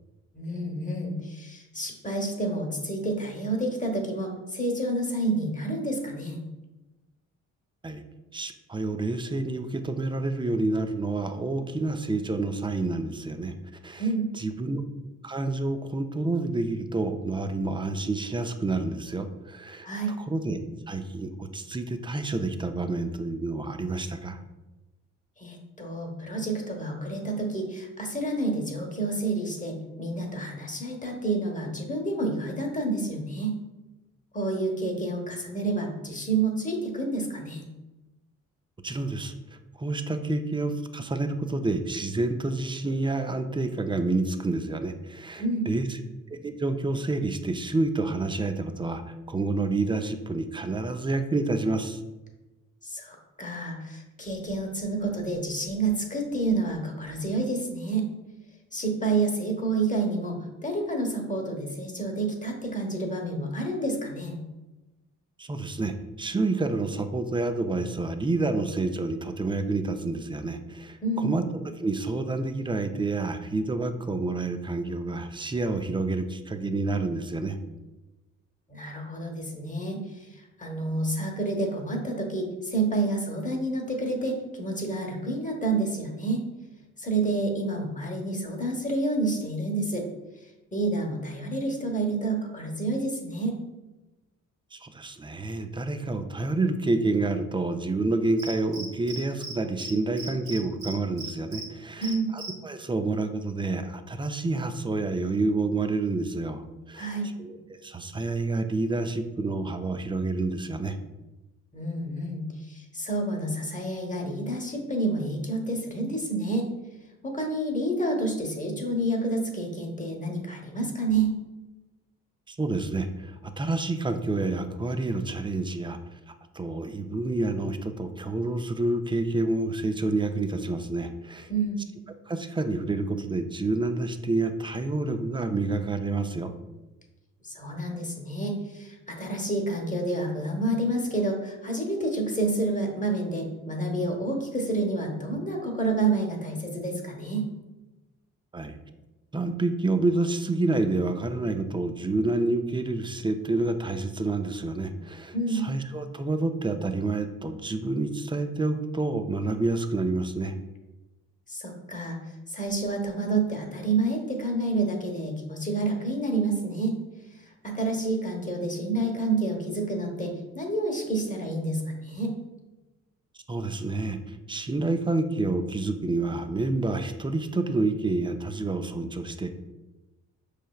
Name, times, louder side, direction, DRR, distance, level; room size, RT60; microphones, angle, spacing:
voice 1, 0.3-6.4 14.0-14.3 19.8-20.1 25.4-33.6 34.3-37.6 45.4-45.7 52.8-58.1 58.7-64.4 71.0-71.3 78.7-86.4 87.0-90.0 90.7-93.6 102.0-102.3 107.0-107.3 111.7-116.7 117.2-121.3 131.5-131.8 137.4-147.5 155.3-155.7 161.5-162.2 162.5-166.9 167.3-172.3, right 2 dB, 20° left, 1 dB, 1.1 m, -29 dB
voice 2, 8.3-13.5 13.8-14.0 14.3-14.8 15.2-19.9 20.2-24.4 38.8-39.3 39.8-46.0 46.3-52.0 65.4-71.4 71.8-77.6 94.7-106.6 106.9-107.1 107.4-111.0 122.5-131.5 132.3-136.5 148.5-148.8 149.3-160.5 173.5-179.6, right 2 dB, 15° right, 8 dB, 0.4 m, -28 dB
Cricket, 98.4-99.5 99.8-99.9 100.2-101.6 102.0-102.5, right 2 dB, 60° right, 1.4 m, -37 dB
5.3 x 3.3 x 2.3 m, 1.1 s
hypercardioid pair, 45°, 35 cm